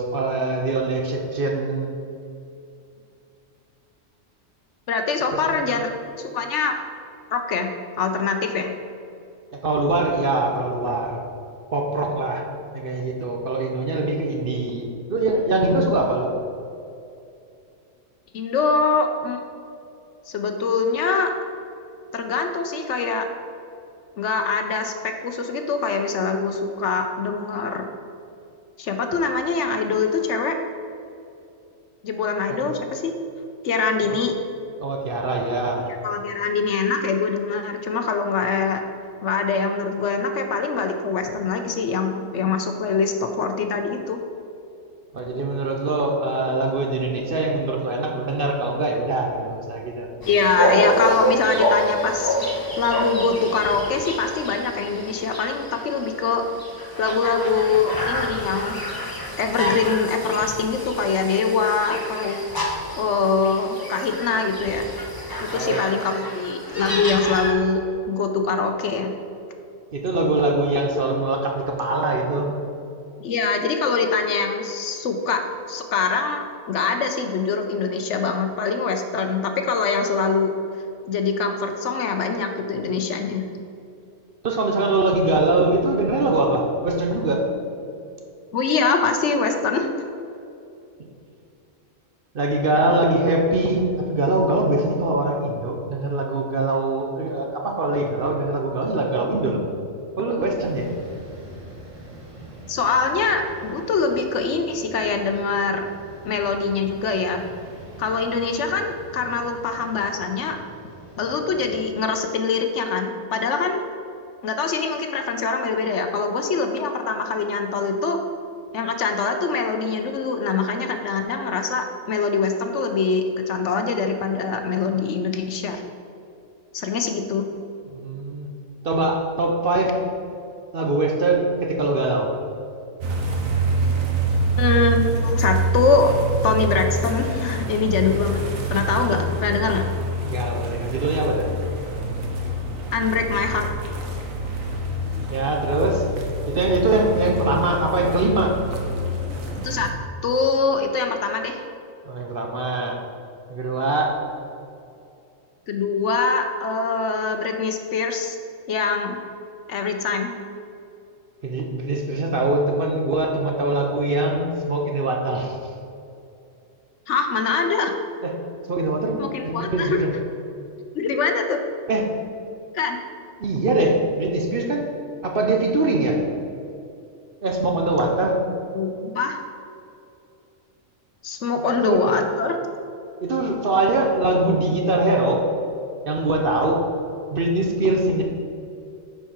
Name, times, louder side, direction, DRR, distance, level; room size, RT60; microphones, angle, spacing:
voice 1, 0.0-1.9 5.2-5.8 9.5-11.2 11.7-12.4 12.7-16.3 32.5-32.7 34.0-34.2 34.8-35.8 45.1-50.1 65.5-65.8 69.9-72.6 84.4-87.4 92.3-99.6 100.2-100.9 127.9-128.6 128.8-130.0 130.7-132.3 139.0-139.2 140.2-141.5 145.2-146.1 146.5-148.6 152.1-153.0 153.5-154.1 161.4-165.6 168.2-168.4 168.7-170.1 171.9-172.2 173.4-174.9 175.2-176.2 177.4-178.4 181.8-182.2 183.2-185.5 186.1-186.9 187.3-188.2, right 2 dB, 50° right, 1 dB, 0.9 m, -23 dB
voice 2, 4.9-5.9 6.2-6.8 7.3-7.7 8.0-8.7 18.3-19.4 20.3-21.3 22.1-23.2 24.2-27.9 28.8-30.6 32.0-33.1 33.6-34.3 36.0-38.8 39.2-44.2 50.3-56.4 57.0-58.8 59.4-62.4 63.0-64.9 65.4-69.1 73.2-80.5 81.0-83.4 88.5-89.9 102.7-105.8 106.2-107.4 108.0-110.6 111.2-113.8 114.4-118.2 118.7-125.8 126.7-127.5 134.6-136.1 136.4-138.4 138.7-139.9 142.9-143.7 149.6-149.9 150.2-151.6 155.7-158.4 158.7-159.2 159.7-160.3 167.1-167.9 169.2-170.0 170.9-171.6 172.7-173.0 178.7-179.4 181.2-182.6, left 5 dB, 70° left, 6 dB, 1.0 m, -23 dB
sound 1, 50.2-67.5, left 1 dB, 20° left, 0.9 m, -27 dB
sound 2, 100.6-111.9, right 1 dB, 25° right, 1.1 m, -43 dB
sound 3, 133.0-149.9, right 1 dB, 85° right, 1.4 m, -26 dB
10.0 x 4.6 x 4.4 m, 2.6 s
omnidirectional pair, 1.3 m